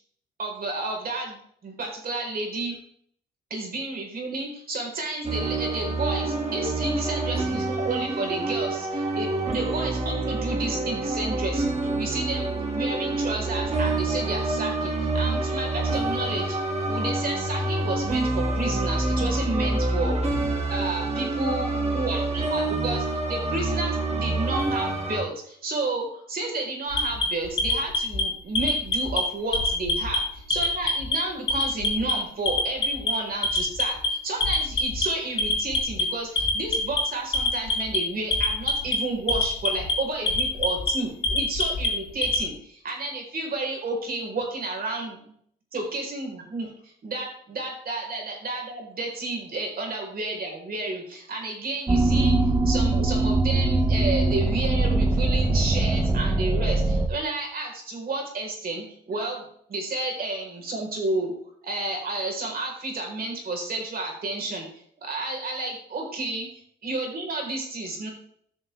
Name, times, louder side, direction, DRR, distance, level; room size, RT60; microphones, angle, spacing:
voice 1, 0.4-2.8 3.5-20.2 20.7-45.2 45.7-61.3 61.6-64.7 65.0-66.5 66.8-68.1, right 2 dB, 50° right, 1 dB, 4.5 m, -31 dB
sound 1, 5.2-25.2, right 2 dB, 30° right, 2.2 m, -27 dB
Alarm, 26.9-28.2 28.6-29.2 29.5-30.2 30.5-31.1 31.5-32.1 32.5-33.1 33.4-34.1 34.4-35.0 35.4-36.0 36.4-37.0 37.3-38.0 38.3-39.0 39.3-39.9 40.3-40.9 41.2-42.4, left 2 dB, 75° left, 2.7 m, -24 dB
sound 2, 51.9-57.1, right 2 dB, 15° right, 1.1 m, -22 dB
14.5 x 6.6 x 3.5 m, 0.63 s
cardioid pair, 90°, 20 cm